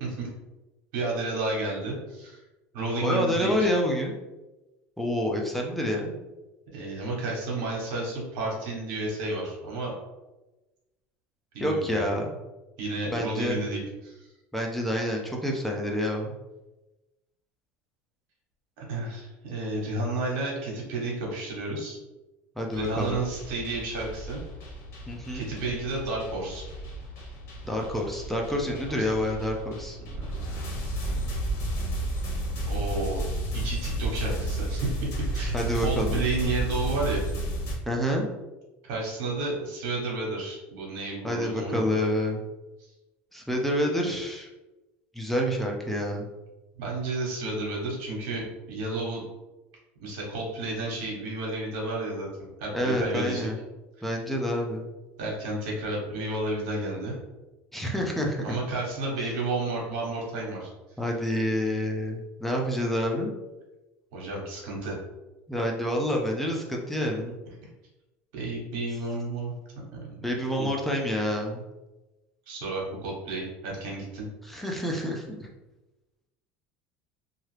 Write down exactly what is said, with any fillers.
Bir Adele daha geldi. Rolling Bayağı in the Adele var Deep. ya bugün. Oo efsanedir ya. Ee, ama karşısında Miley Cyrus'ın Party in the U S A var. Ama Yok bilmiyorum ya. ya. Yine Rolling Bence in the Deep. bence de aynen çok efsanedir ya. O. Ee, Rihanna ile Katy Perry'yi kapıştırıyoruz. Hadi Rihanna'nın bakalım. Stay diye bir şarkısı. Hı hı. Katy Perry'inki de Dark Horse. Dark Horse. Dark Horse ünlüdür ya bayağı Dark Horse. Oo, iki TikTok şarkısı. Hadi bakalım. Coldplay'in Yellow var ya. Hı hı. Karşısında da Sweater Weather. Bu neyi? Hadi bakalım. Sweater Weather güzel bir şarkı ya. Bence de Sweater Weather çünkü Yellow mesela Coldplay'den şey Viva La Vida var ya zaten. Her türlü Evet kaybedecek. aynen. Bence de abi. Derken tekrar Viva La Vida geldi. Ama karşısında Baby One More, One More Time var. Hadi. Ne yapacağız abi? Hocam sıkıntı. Yani valla bence de sıkıntı yani. Baby One More Time. Baby One More Time ya. Kusura bakma Coldplay. Erken gittin.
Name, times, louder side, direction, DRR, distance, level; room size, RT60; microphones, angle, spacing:
voice 1, 0.9-2.4 2.7-3.7 6.7-9.9 11.5-12.0 12.8-14.3 18.8-22.0 22.8-24.4 25.3-26.6 30.1-30.3 32.7-33.2 33.5-35.5 35.8-37.2 38.8-41.9 46.8-49.2 50.0-52.3 52.6-53.5 55.2-57.2 58.4-60.7 64.1-64.9 68.3-69.5 69.9-70.1 70.6-70.7 72.5-74.3, right 2 dB, 75° right, -3 dB, 1.2 m, -31 dB
voice 2, 3.0-4.1 5.0-6.1 11.6-12.3 13.1-13.6 14.5-16.3 22.6-23.2 25.1-25.5 27.6-30.0 35.5-36.2 37.9-38.3 41.2-42.4 43.3-44.5 45.1-46.3 52.7-53.6 54.0-54.9 57.7-58.6 59.2-59.3 61.0-63.3 65.5-67.4 70.2-71.6 74.4-75.5, equal, 5° left, -1 dB, 0.5 m, -28 dB
sound 1, 22.7-37.7, right 1 dB, 50° left, 1.1 m, -32 dB
2.7 x 2.4 x 3.2 m, 1.1 s
supercardioid pair, 115°, 6 cm